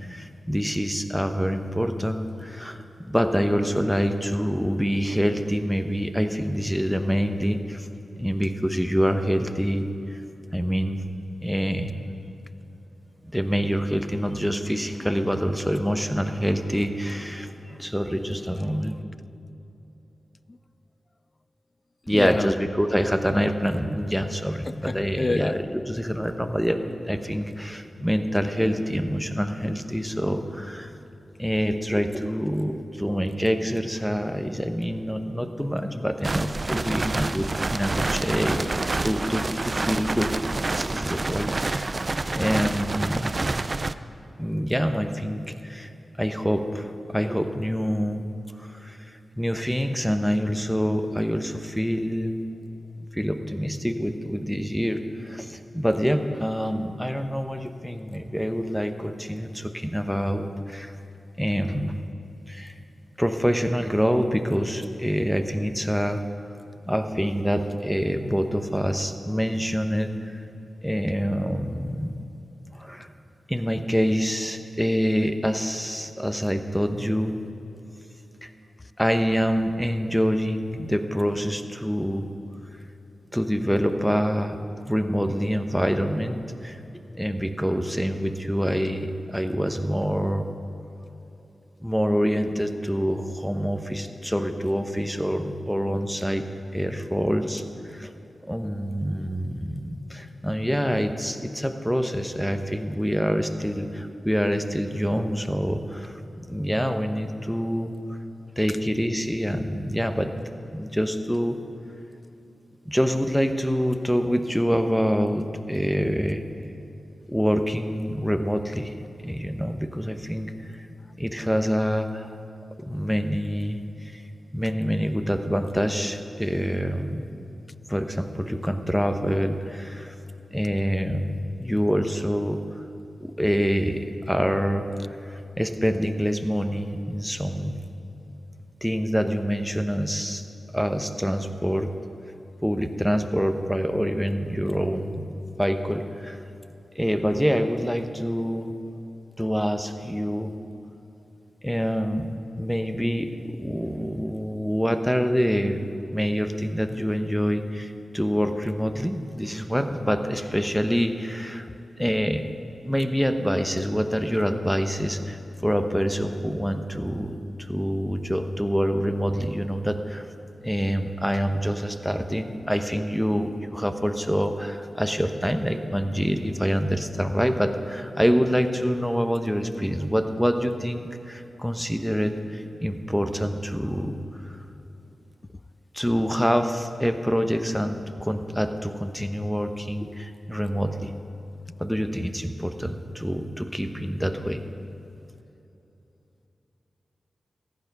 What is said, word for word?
This is uh, very important. But I also like to be healthy. Maybe I think this is the main thing, and because if you are healthy, I mean, uh, the major healthy, not just physically but also emotional healthy. Sorry, just a moment. Yeah, Yeah, just because I had an airplane. Yeah, sorry, but I, yeah, yeah, yeah. You just had an airplane. But yeah, I think mental healthy, emotional healthy. So uh, try to to make exercise. I mean, not not too much, but enough to be in a good in a good shape, to to, to feel good. This is the point. And yeah, I think I hope I hope new new things, and I also I also feel feel optimistic with with this year. But yeah, um, I don't know what you think. Maybe I would like continue talking about um, professional growth, because uh, I think it's a a thing that uh, both of us mentioned. Um, in my case, uh, as as I told you, I am enjoying the process to to develop a remotely environment, and because same with you, I I was more more oriented to home office, sorry, to office or or on-site uh, roles. Um, and yeah, it's it's a process. I think we are still we are still young, so yeah, we need to take it easy. And yeah, but just to just would like to talk with you about uh, working remotely, uh, you know, because I think it has a many many many good advantage. Um for example, you can travel. Um, you also uh, are spending less money in some things that you mention as as transport, public transport, or, pri- or even your own vehicle. Eh, but yeah, I would like to to ask you, um, maybe what are the major things that you enjoy to work remotely? This is one, but especially uh, maybe advices. What are your advices for a person who want to to job to work remotely? You know that um, I am just starting. I think you you have also a short time, like one year, if I understand right. But I would like to know about your experience. What what you think considered important to to have a projects and to, con- and to continue working remotely? What do you think it's important to to keep in that way?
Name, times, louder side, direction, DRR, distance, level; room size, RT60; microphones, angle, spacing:
voice 1, 0.0-7.9 8.2-10.2 10.5-11.0 11.4-11.9 13.3-19.0 22.1-26.8 27.0-31.0 31.4-40.3 40.7-42.0 42.4-43.3 44.4-45.9 46.2-48.2 48.6-52.4 53.1-60.9 61.4-62.0 62.5-62.8 63.2-66.2 66.9-70.4 70.8-72.3 72.7-73.1 73.5-77.4 78.4-78.5 79.0-82.3 83.3-84.6 84.8-86.8 87.1-90.5 91.8-96.4 96.7-98.1 98.4-106.2 106.5-107.9 108.6-110.3 110.7-111.6 112.8-116.4 117.3-119.0 119.2-120.5 120.8-120.9 121.2-122.3 122.8-124.2 124.5-127.3 127.9-130.1 130.5-132.8 133.2-137.8 138.8-140.4 140.7-141.9 142.6-145.2 145.6-146.4 146.9-148.7 149.4-150.5 151.6-155.9 156.1-161.7 162.0-162.4 162.8-170.3 170.6-184.2 184.4-184.6 185.9-191.1 191.8-194.6, equal, ahead, 7 dB, 0.9 m, -26 dB
voice 2, 22.1-22.5 24.7-24.8 25.2-25.6, left 2 dB, 40° left, 17 dB, 0.3 m, -25 dB
sound 1, 36.2-43.9, right 3 dB, 40° right, 0.4 m, -28 dB
15.0 x 9.3 x 5.5 m, 2.8 s
cardioid pair, 50°, 0 cm